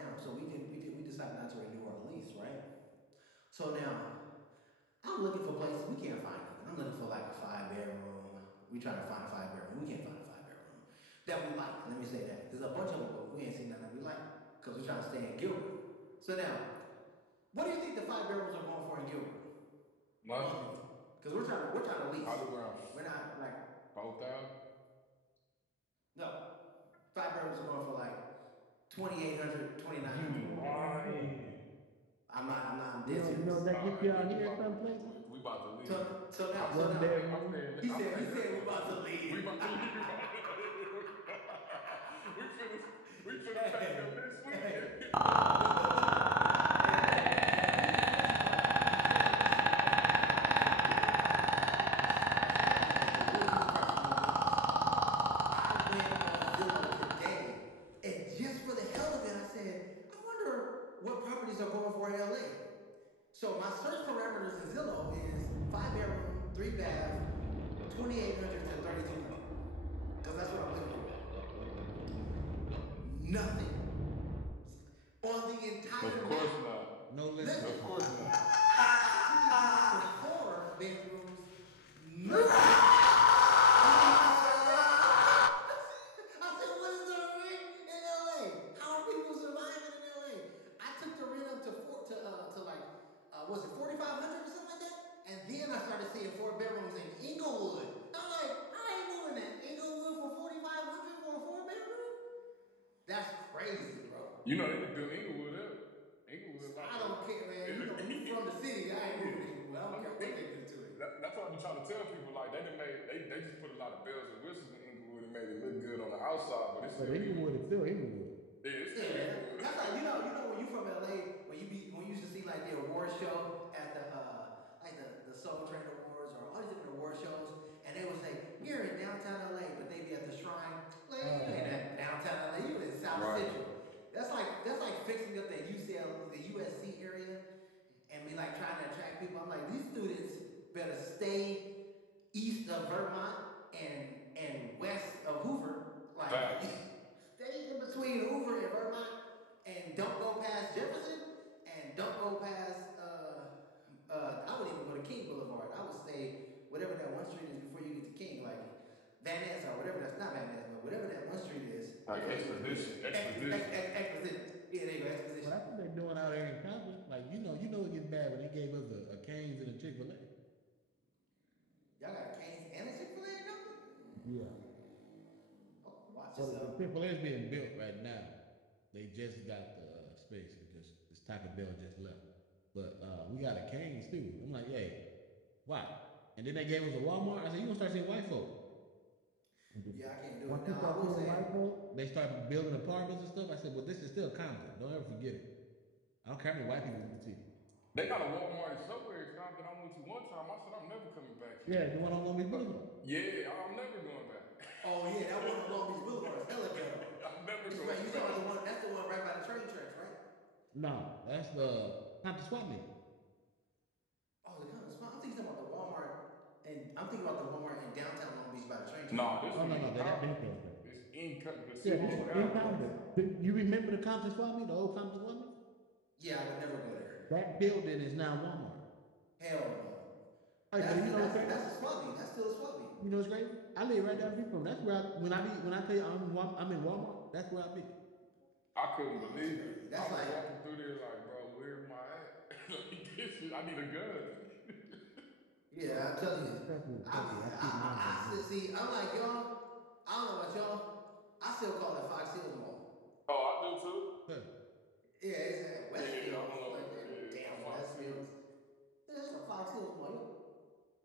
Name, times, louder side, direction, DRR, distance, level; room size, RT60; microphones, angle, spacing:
voice 1, 0.0-2.6 3.2-4.2 5.0-14.2 14.6-15.7 16.2-16.6 17.5-19.4 20.4-20.5 21.2-22.3 22.9-23.5 26.2-26.4 27.1-28.1 28.9-30.4 32.3-33.5 35.9-37.1 37.8-39.3 39.6-40.1 40.6-40.9 41.7-42.5 43.0-43.3 43.5-44.1 44.5-44.9 45.4-55.2 55.5-57.5 58.0-59.8 60.1-60.6 61.0-62.6 63.3-67.2 67.9-69.4 70.2-71.1 73.0-73.8 74.7-74.8 75.2-76.5 77.4-77.8 78.4-81.5 82.0-82.9 83.8-92.8 93.3-95.0 95.2-102.1 103.1-104.3 106.8-110.9 118.9-124.5 124.8-130.8 131.1-133.7 134.1-137.4 138.1-140.5 140.7-141.6 142.3-143.4 143.7-145.8 146.1-146.4 147.2-149.1 149.6-151.2 151.7-153.5 153.8-156.3 156.7-162.0 162.3-162.9 163.1-164.3 164.7-165.5 172.0-176.7 189.6-191.4 196.8-196.9 204.8-207.1 207.7-210.1 214.4-216.1 216.6-219.2 222.0-223.0 226.2-227.2 229.4-230.0 230.8-232.9 234.1-234.3 239.3-240.3 245.7-246.6 247.0-249.5 250.1-250.8 251.4-252.8 255.1-258.3 259.1-260.2, right 1 dB, 50° right, -2 dB, 2.0 m, -42 dB
voice 2, 20.2-20.7 22.2-23.0 24.0-24.6 30.0-31.6 33.7-36.0 36.6-36.7 37.1-39.0 39.3-46.5 76.0-76.9 77.6-78.4 104.4-105.8 106.3-107.1 107.6-108.2 109.0-109.4 109.9-110.5 111.0-117.6 118.6-119.8 120.2-120.3 133.2-133.5 146.3-146.8 162.1-163.6 197.9-201.8 202.5-202.6 203.0-204.9 205.4-205.6 206.7-206.8 207.2-208.4 219.1-220.2 220.8-222.5 238.7-244.3 244.6-245.1 253.3-254.0 256.0-258.2, left 1 dB, 10° left, 1 dB, 0.9 m, -43 dB
voice 3, 30.3-31.6 33.1-35.1 36.7-37.6 52.5-52.7 77.1-77.5 117.0-118.3 131.2-131.7 165.4-170.2 174.2-174.6 176.4-178.3 178.9-182.2 182.7-184.9 185.7-185.9 186.4-188.5 189.7-189.9 190.5-195.4 196.2-197.4 201.7-202.9 210.7-212.0 212.2-212.8 219.5-220.7 221.8-225.5 227.3-228.8 230.7-231.6 233.0-237.9 245.9-248.4 254.3-254.4, right 3 dB, 70° right, 6 dB, 0.5 m, -38 dB
sound 1, 45.1-57.3 58.9-59.1, right 2 dB, 10° right, 0.6 m, -29 dB
sound 2, 64.0-64.1 64.6-74.4, equal, 30° right, 1.0 m, -41 dB
sound 3, 78.0-80.4 82.2-85.5, left 5 dB, 50° left, 0.4 m, -25 dB
7.6 x 6.1 x 6.6 m, 1.5 s
head